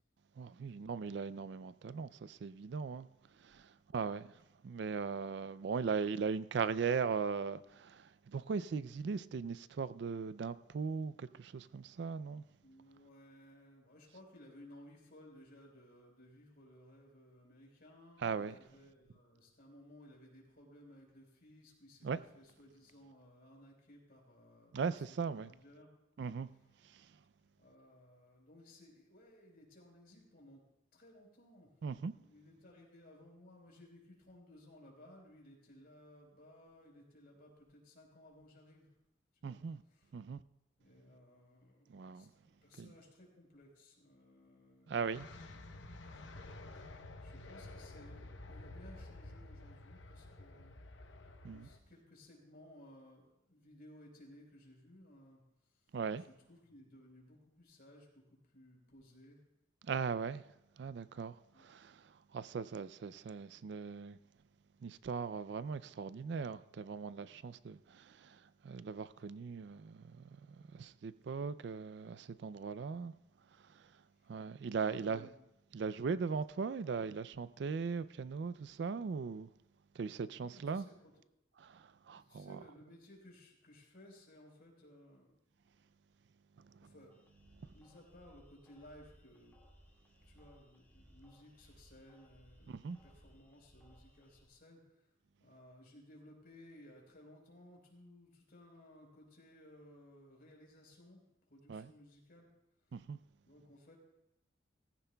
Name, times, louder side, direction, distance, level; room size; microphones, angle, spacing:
voice 1, 0.4-3.1 3.4-12.4 18.2-18.6 22.0-22.2 24.7-25.5 26.2-26.5 26.9-27.0 31.8-32.1 39.4-39.8 40.1-40.4 41.9-42.3 42.8-42.9 44.9-45.3 51.4-51.7 55.9-56.3 59.9-60.4 60.8-64.2 64.8-70.4 70.7-73.1 73.7-73.9 74.3-75.2 75.7-79.5 80.0-80.8 81.6-82.6 86.8-86.9 92.7-93.0 101.7-101.9 102.9-103.2, right 5 dB, 60° right, 0.3 m, -39 dB
voice 2, 12.6-22.1 22.3-25.9 27.6-30.6 30.9-31.7 32.1-38.9 39.4-40.1 40.8-45.2 45.5-45.6 46.0-50.8 51.5-55.4 55.7-55.9 56.2-59.4 61.5-61.7 74.1-74.3 74.8-75.4 80.2-81.1 82.1-85.3 86.8-87.2 87.7-89.6 90.2-95.1 95.4-102.5 102.9-103.0 103.4-103.9, left 1 dB, 50° left, 4.3 m, -59 dB
sound 1, 45.1-51.8, left 2 dB, 70° left, 0.8 m, -51 dB
sound 2, 87.1-94.4, equal, 10° left, 1.9 m, -64 dB
18.5 x 15.0 x 2.3 m
head